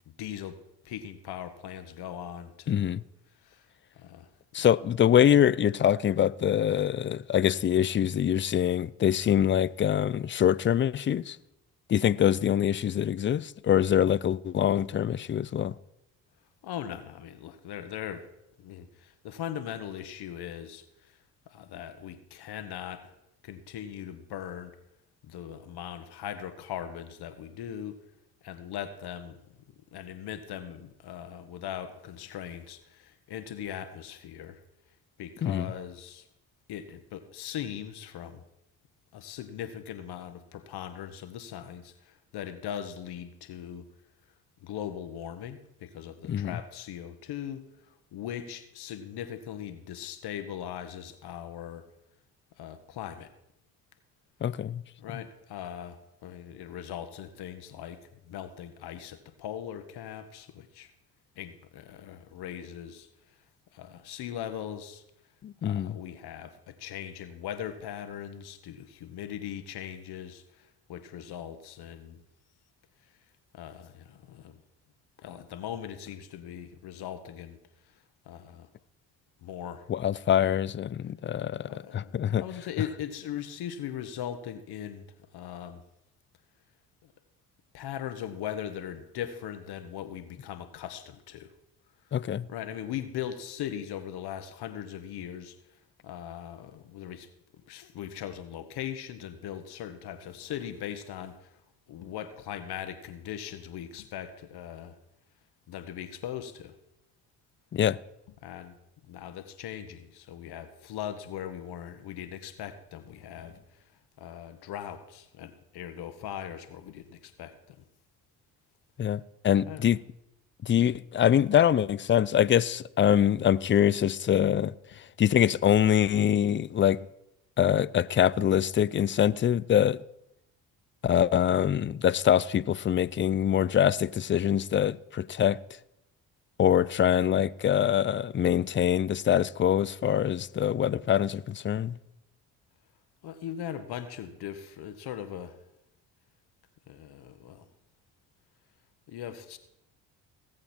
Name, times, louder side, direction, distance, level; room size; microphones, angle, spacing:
voice 1, 0.2-0.6 0.8-2.9 3.4-3.7 4.0-4.3 16.6-18.3 18.6-21.1 21.5-23.1 23.4-24.7 25.2-28.0 28.4-29.4 29.9-34.6 35.2-36.2 36.7-38.4 39.1-43.9 44.6-47.7 48.1-51.9 52.6-53.3 55.0-60.9 61.4-63.1 63.7-65.0 65.6-72.2 73.5-74.6 75.2-77.6 78.3-78.7 79.4-79.9 81.7-85.1 85.3-85.8 87.0-87.1 87.7-91.5 92.5-95.6 96.0-97.3 97.7-101.6 101.9-104.9 105.7-106.7 108.4-108.8 109.0-113.6 114.2-117.8 119.7-119.9 143.2-145.6 146.9-147.6 149.1-149.6, left 10 dB, 65° left, 1.3 m, -39 dB
voice 2, 2.7-3.0 4.5-11.4 11.9-15.7 35.4-35.7 46.3-46.6 54.4-54.8 65.4-65.9 79.9-82.4 92.1-92.5 107.7-108.0 119.0-120.0 120.6-127.0 127.6-130.0 131.0-135.6 136.6-142.0, left 10 dB, 30° left, 0.4 m, -24 dB
18.5 x 7.8 x 4.4 m
hypercardioid pair, 60°, 42 cm